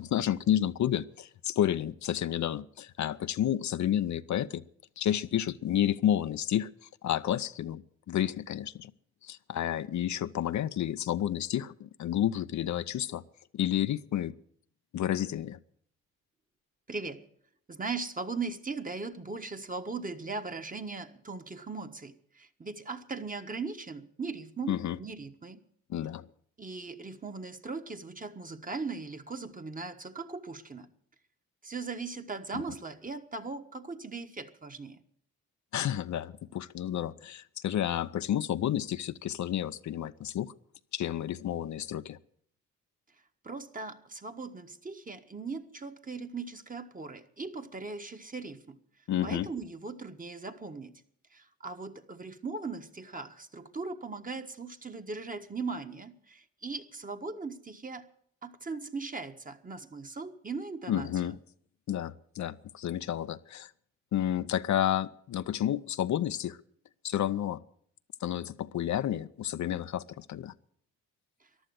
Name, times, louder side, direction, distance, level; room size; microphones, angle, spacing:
voice 1, 0.0-4.6 5.0-6.7 7.0-8.9 9.2-13.2 13.5-14.3 14.9-15.6 24.7-25.0 25.9-26.3 32.5-32.6 35.7-40.5 40.9-42.2 49.1-49.5 60.9-61.4 61.9-63.7 64.1-66.6 67.0-67.6 68.2-70.5, left 11 dB, 65° left, 0.7 m, -30 dB
voice 2, 16.9-17.2 17.7-25.6 26.6-30.9 31.6-35.0 43.4-48.8 49.2-51.0 51.3-58.1 58.4-61.2, right 4 dB, 25° right, 1.4 m, -39 dB
14.5 x 11.5 x 8.0 m
supercardioid pair, 60°, 32 cm